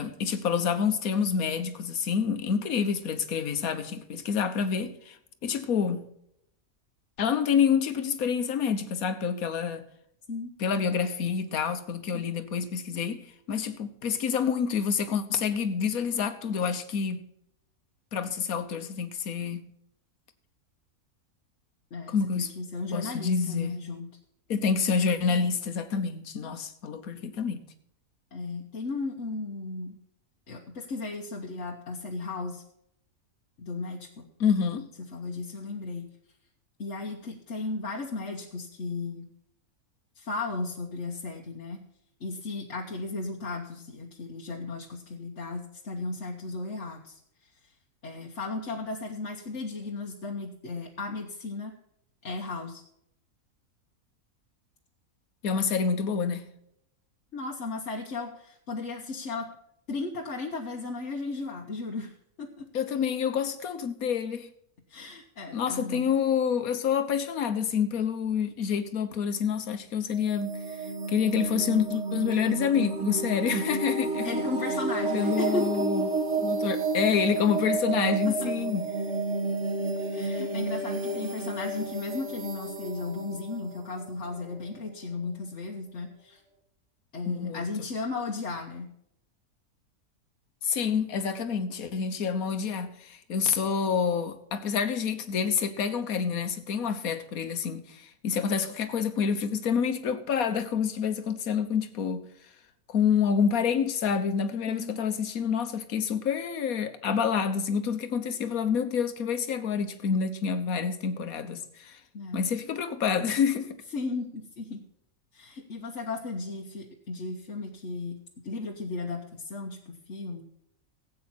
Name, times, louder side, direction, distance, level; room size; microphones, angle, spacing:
voice 1, 0.0-6.1 7.2-9.9 10.6-17.2 18.1-19.6 22.1-22.5 22.9-23.8 24.5-27.6 34.4-34.9 55.4-56.5 62.7-64.5 65.5-70.6 71.1-74.3 75.1-76.1 76.4-78.8 87.2-87.9 90.6-102.2 102.9-112.0 112.3-113.8, left 6 dB, 70° left, 1.5 m, -28 dB
voice 2, 21.9-24.2 28.3-29.9 30.5-32.6 33.6-34.3 35.0-36.1 36.8-39.3 40.2-41.8 42.2-47.2 48.0-51.7 52.2-52.8 57.3-59.5 59.9-62.1 62.4-62.7 64.9-66.1 74.2-75.8 78.2-78.5 80.1-86.4 87.1-88.9 104.7-105.0 112.1-112.4 113.9-114.8 115.3-118.2 118.4-120.4, left 3 dB, 55° left, 1.5 m, -35 dB
sound 1, 70.1-84.8, right 3 dB, 55° right, 1.8 m, -31 dB
16.5 x 8.5 x 4.3 m
omnidirectional pair, 1.6 m